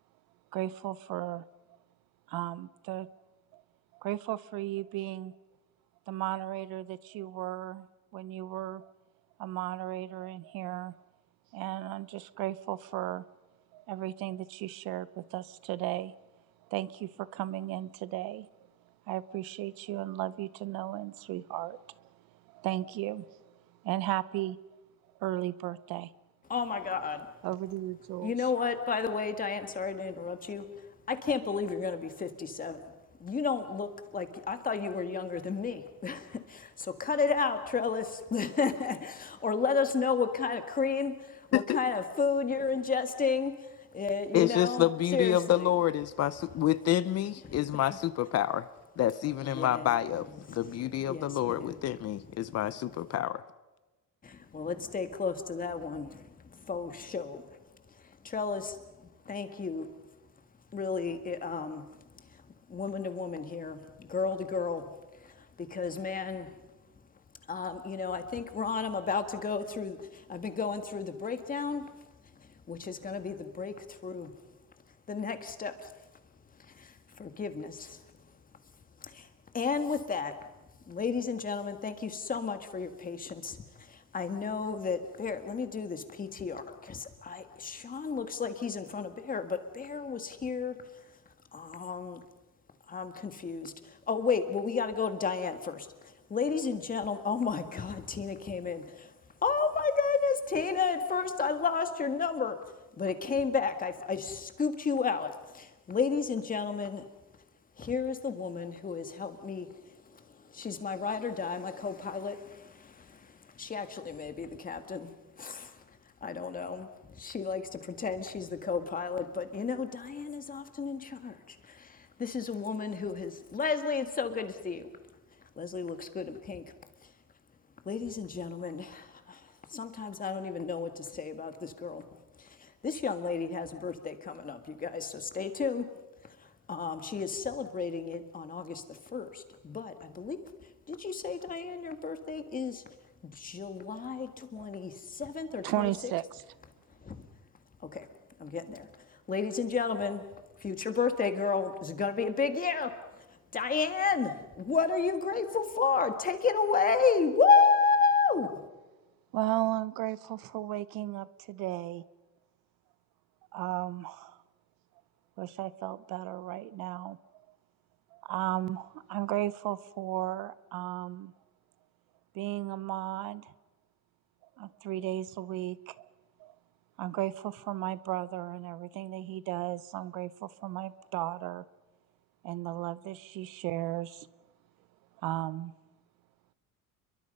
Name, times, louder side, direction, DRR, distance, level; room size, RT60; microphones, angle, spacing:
voice 1, 0.5-1.4 2.3-3.1 3.5-3.6 4.0-5.3 6.1-7.9 8.1-8.8 9.4-10.9 11.5-13.2 13.7-16.1 16.7-18.5 19.1-22.1 22.5-23.4 23.8-24.6 25.2-26.1 27.4-28.5 143.9-144.0 144.6-144.7 145.6-146.4 159.3-162.0 163.5-164.4 165.4-167.2 168.1-171.3 172.3-173.5 174.6-176.1 176.4-176.5 177.0-181.6 182.4-184.3 185.2-185.7, right 16 dB, 85° right, 18 dB, 0.9 m, -35 dB
voice 2, 26.5-27.3 28.2-30.7 31.1-32.8 33.2-43.5 43.9-44.9 45.1-45.7 47.5-47.6 49.5-50.2 50.5-50.6 51.1-51.8 52.1-52.5 54.2-57.4 58.2-58.8 59.3-59.9 60.7-61.8 62.7-64.8 65.2-66.5 67.5-71.8 72.7-74.3 75.1-75.9 76.8-78.0 79.0-79.3 79.5-80.3 80.9-90.8 91.5-92.2 92.9-95.9 96.3-99.1 99.4-102.6 103.0-107.0 107.8-109.7 110.1-110.2 110.5-115.8 116.2-116.9 117.2-124.9 125.6-126.6 127.9-132.0 132.4-135.9 136.7-140.4 140.9-142.8 143.3-145.9 147.0-147.2 147.9-148.1 148.4-148.9 149.3-150.2 150.6-152.9 153.5-158.5, left 5 dB, 25° left, 8 dB, 1.9 m, -32 dB
voice 3, 44.3-48.7 49.0-53.4, left 12 dB, 45° left, 16 dB, 0.7 m, -28 dB
29.5 x 23.0 x 5.5 m, 1.2 s
cardioid pair, 150°, 34 cm